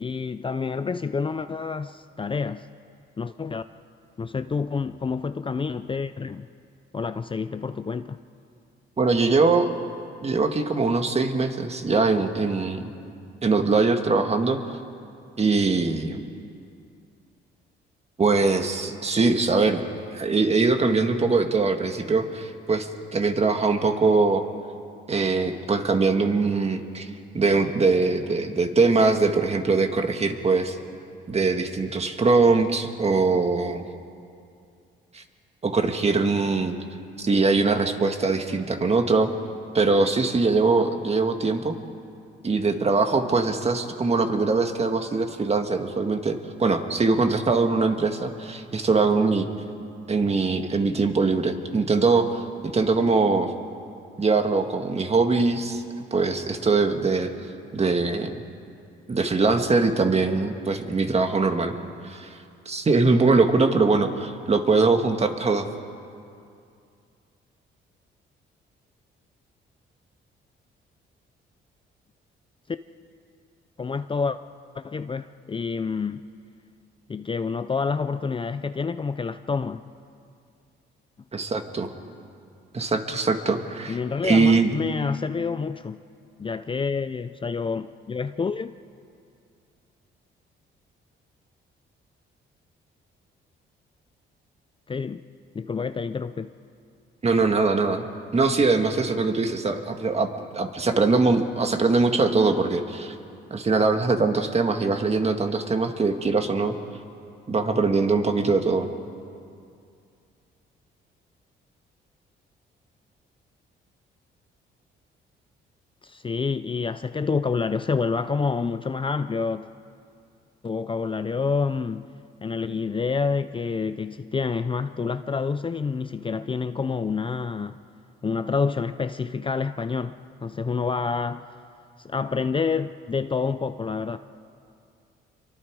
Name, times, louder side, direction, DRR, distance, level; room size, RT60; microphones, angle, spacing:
voice 1, 0.0-2.7 3.2-3.6 4.2-6.5 6.9-8.2 73.8-74.4 74.7-76.2 77.1-79.8 83.9-86.0 86.4-88.7 94.9-95.2 95.5-96.5 116.0-119.7 120.6-122.1 122.4-127.8 128.2-131.5 132.0-134.2, left 5 dB, 25° left, 11 dB, 0.6 m, -28 dB
voice 2, 9.0-9.7 10.2-12.8 13.4-14.6 15.4-16.2 18.2-19.8 20.1-24.5 25.1-30.8 31.3-33.8 35.1-35.2 35.6-36.8 37.2-39.3 39.7-41.8 42.4-49.5 50.1-53.5 54.2-55.8 56.1-57.3 57.7-58.3 59.1-61.8 62.0-62.4 62.7-65.7 81.3-81.9 82.7-84.0 84.2-84.7 97.2-98.0 98.3-103.1 103.5-106.7 107.5-108.9, right 3 dB, 30° right, 6 dB, 1.9 m, -22 dB
28.5 x 23.5 x 4.8 m, 2.5 s
cardioid pair, 90°, 20 cm